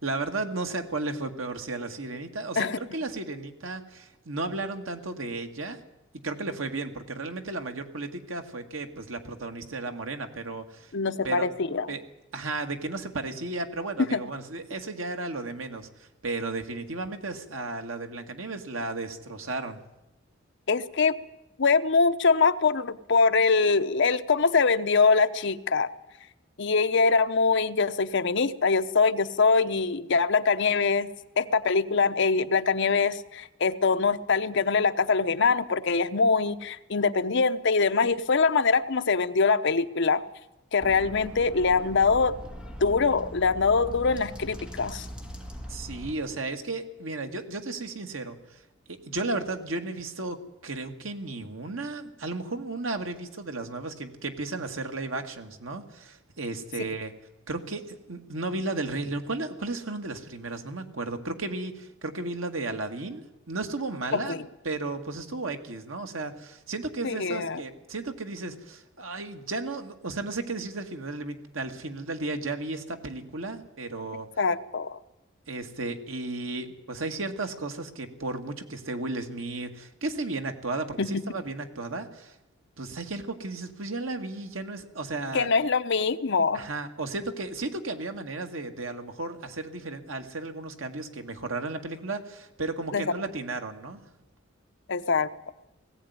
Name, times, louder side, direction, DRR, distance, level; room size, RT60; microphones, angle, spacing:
voice 1, 0.0-5.8 6.2-10.9 11.2-11.5 11.9-12.0 12.3-19.8 45.7-48.6 48.9-50.4 50.6-57.1 57.5-74.3 75.5-82.4 82.8-85.5 86.5-94.0, right 2 dB, 80° right, 5 dB, 2.0 m, -34 dB
voice 2, 10.9-11.9 14.0-14.2 20.7-21.2 21.6-25.9 26.6-31.1 31.4-40.2 40.7-42.4 42.8-45.1 64.1-64.4 67.0-67.6 74.4-75.0 81.0-81.1 85.3-86.6 92.9-93.0 94.9-95.3, left 4 dB, 60° left, 10 dB, 0.9 m, -23 dB
sound 1, 40.8-46.1, equal, 5° right, 2.0 m, -40 dB
19.0 x 16.0 x 9.5 m, 0.94 s
head